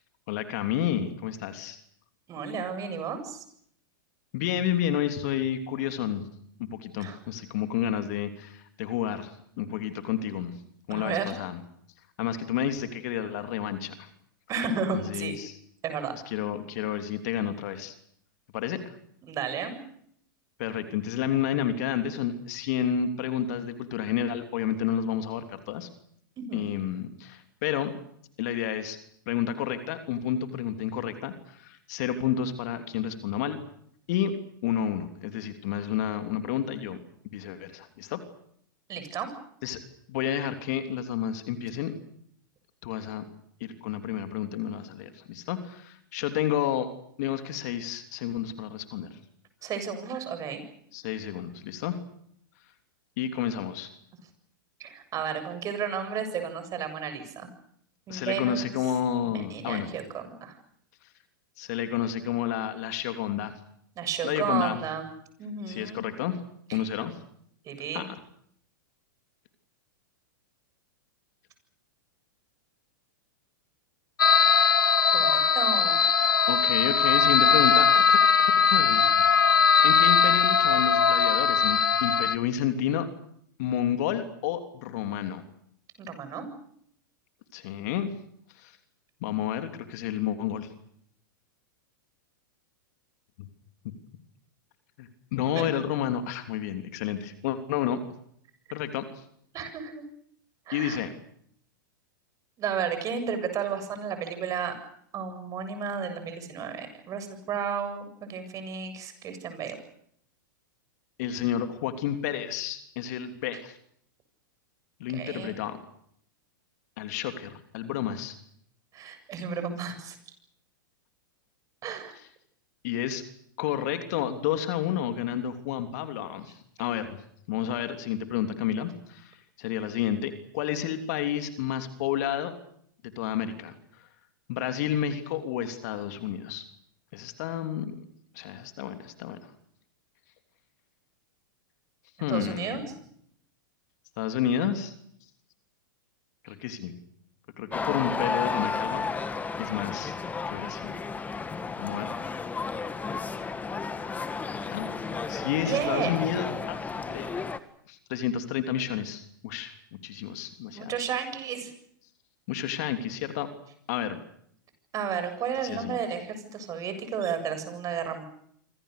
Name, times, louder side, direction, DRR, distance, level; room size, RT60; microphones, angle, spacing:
voice 1, 0.3-1.8 4.3-6.2 6.7-9.3 9.6-10.5 10.9-11.6 12.2-14.1 14.9-15.6 16.3-17.9 18.5-18.9 20.6-25.9 26.5-27.9 28.4-29.0 29.3-33.6 34.1-34.3 34.6-37.0 37.2-38.2 39.6-39.8 40.1-41.9 42.8-43.2 43.6-46.9 47.2-49.1 50.9-52.0 53.2-53.9 58.1-59.9 61.6-63.5 64.2-64.8 65.7-66.4 66.7-67.1 67.9-68.2 76.5-78.2 78.7-79.2 79.8-83.1 83.6-85.4 87.5-88.1 88.6-88.7 89.2-90.7 93.4-93.5 95.0-98.0 98.7-99.1 100.7-101.1 111.2-113.7 115.0-115.8 117.0-118.3 122.8-123.2 123.6-127.2 127.5-129.3 129.6-132.5 133.2-133.8 134.5-136.6 137.1-137.9 138.3-139.4 142.2-142.9 144.2-144.9 146.4-146.9 147.6-149.1 149.6-150.1 150.5-151.0 151.8-152.1 154.7-157.3 157.9-159.7 160.0-161.1 162.5-163.5 163.9-164.2 165.6-166.0, left 10 dB, 50° left, 8 dB, 3.2 m, -30 dB
voice 2, 2.3-3.4 7.0-7.2 10.9-11.4 14.5-15.3 15.8-16.1 19.3-19.8 26.4-26.7 38.9-39.3 49.6-50.6 54.8-57.5 58.1-58.7 59.2-60.6 64.0-65.1 65.4-66.0 66.7-66.8 67.7-68.1 75.1-76.0 86.0-86.5 95.6-95.7 99.5-100.0 100.7-101.0 102.6-104.7 105.1-109.8 115.1-115.5 118.9-120.2 121.8-122.1 142.3-142.8 155.6-156.1 160.8-161.7 164.9-168.2, right 7 dB, 30° right, 9 dB, 7.5 m, -32 dB
sound 1, 74.2-82.4, left 6 dB, 80° left, 1.4 m, -20 dB
sound 2, 147.7-157.6, left 5 dB, 15° left, 2.0 m, -33 dB
27.0 x 25.5 x 6.8 m, 0.69 s
figure-of-eight pair, 100°, 11 cm